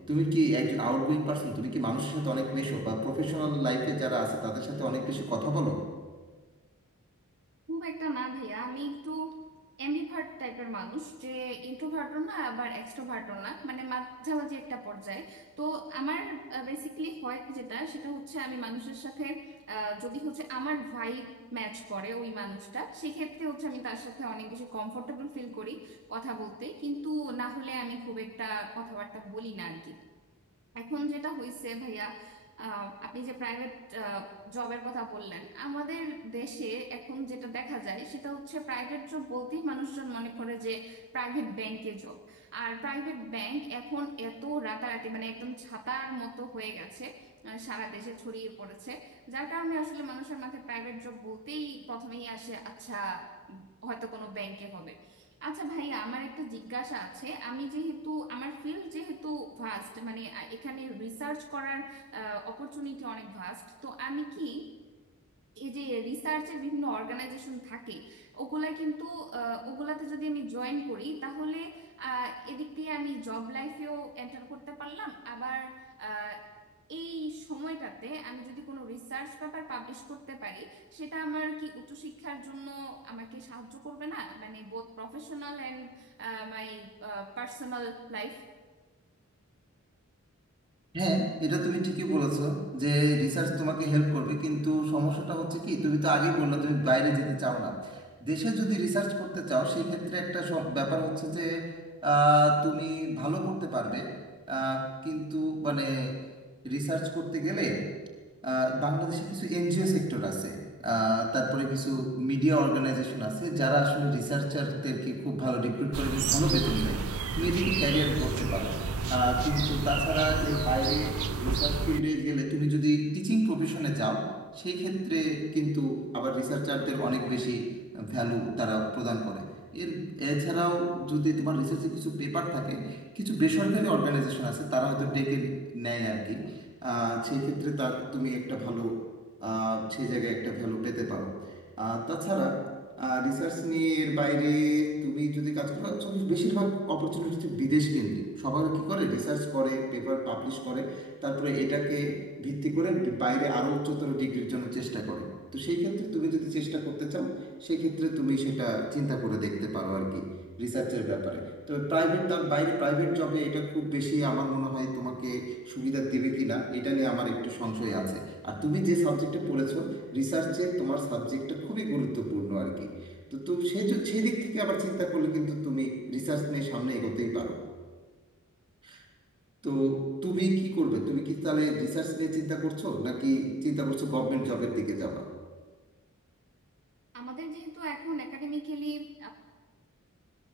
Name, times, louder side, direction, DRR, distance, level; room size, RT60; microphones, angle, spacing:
voice 1, 0.1-5.8 90.9-101.7 102.0-104.1 104.5-106.2 106.6-107.8 108.4-124.3 124.5-127.7 127.9-129.5 129.7-139.0 139.4-142.6 143.0-157.3 157.6-160.3 160.6-177.6 178.8-179.0 179.6-185.3, right 1 dB, 20° right, 0 dB, 4.5 m, -29 dB
voice 2, 7.7-9.3 9.8-30.0 30.7-47.1 47.4-64.6 65.6-75.7 76.0-76.4 76.9-88.4 187.1-189.3, right 2 dB, 55° right, 4 dB, 1.5 m, -37 dB
sound 1, 115.9-122.0, right 5 dB, 80° right, 0.9 m, -31 dB
21.0 x 19.0 x 8.7 m, 1.4 s
head